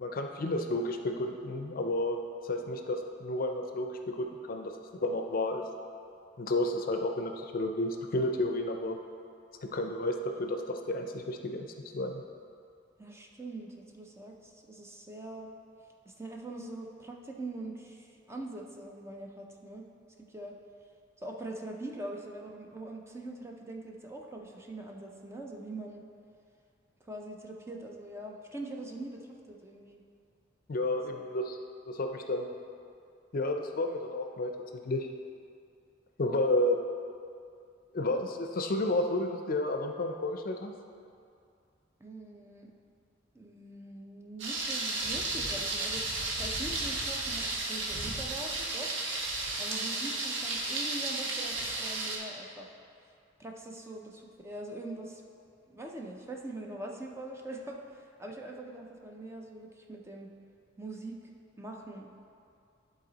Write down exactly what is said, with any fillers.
Man kann vieles logisch begründen, aber das heißt nicht, dass nur weil man es logisch begründen kann, dass es dann auch wahr ist. Und so ist es halt auch in der Psychologie. Es gibt viele Theorien, aber es gibt keinen Beweis dafür, dass das die einzig richtige ist, muss sein. Ja, stimmt. Jetzt, wo du sagst, es ist sehr, es sind einfach nur so Praktiken und Ansätze, die man ja hat. Ne? Es gibt ja, so auch bei der Therapie, glaube ich, so, wenn man an Psychotherapie denkt, gibt es ja auch, glaube ich, verschiedene Ansätze, ne? So wie man quasi therapiert. Also ja, stimmt, ich habe das noch nie betrachtet irgendwie. Ja, eben, das, das habe ich dann, ja, das war mir dann auch neu tatsächlich. Aber, war das, ist das Studium auch so, wie du es dir am Anfang vorgestellt hast? Mm, mm, nicht so wirklich, also bei Südwissenschaften hat es nicht so unterwerfen, doch. Aber die Südwissenschaften irgendwann was das war mehr einfach Praxis so Bezug wäre, also irgendwas, weiß ich nicht, ich weiß nicht mehr genau, was ich mir vorgestellt habe, aber ich habe einfach gedacht, dass man mehr so wirklich mit dem Musik machen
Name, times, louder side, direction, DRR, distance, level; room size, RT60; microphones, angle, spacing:
voice 1, 0.0-4.7 5.0-5.6 6.4-9.0 9.6-11.7 11.9-12.2 30.7-31.6 31.9-32.5 33.3-35.1 36.2-36.8 37.9-40.7, left 1 dB, 50° left, 5 dB, 0.5 m, -31 dB
voice 2, 13.0-15.5 16.1-19.9 20.3-20.5 21.2-26.0 27.1-30.0 31.1-31.2 42.0-42.7 43.3-48.9 49.6-52.7 53.4-55.2 55.7-60.3 60.8-62.3, right 2 dB, 15° right, 0 dB, 0.5 m, -43 dB
Thunder, 44.4-52.2, right 2 dB, 75° right, 1.0 m, -33 dB
10.5 x 4.0 x 4.0 m, 2.4 s
head